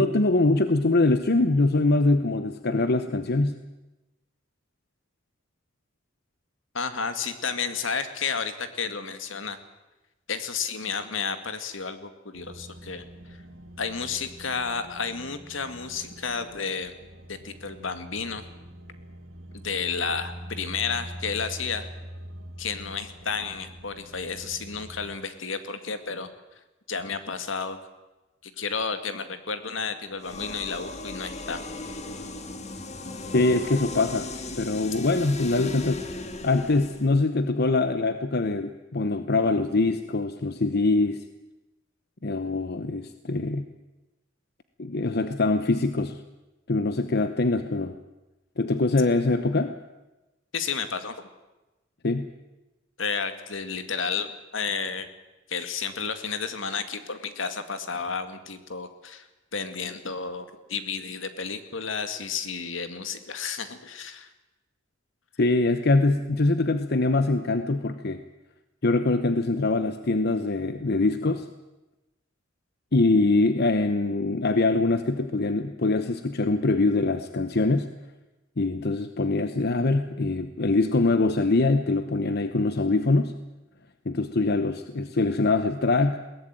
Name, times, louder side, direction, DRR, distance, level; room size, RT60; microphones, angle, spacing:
voice 1, 0.0-3.6 33.3-34.3 34.6-36.0 36.4-41.2 42.2-43.7 44.8-46.2 46.7-47.9 48.6-49.8 52.0-52.3 65.4-68.2 68.8-71.5 72.9-77.9 78.6-83.3 84.1-86.2, left 2 dB, 55° left, 10 dB, 0.9 m, -23 dB
voice 2, 6.7-9.6 10.3-13.1 13.8-16.9 17.3-18.4 19.5-21.9 22.6-26.3 26.9-27.8 28.6-31.6 50.5-51.1 53.0-55.1 55.5-59.3 59.5-64.3, left 5 dB, 80° left, 10 dB, 2.1 m, -31 dB
sound 1, 12.3-25.1, equal, 85° right, 2.2 m, -44 dB
sound 2, 30.2-37.1, left 2 dB, 35° left, 1.9 m, -36 dB
21.5 x 17.5 x 9.1 m, 1.0 s
head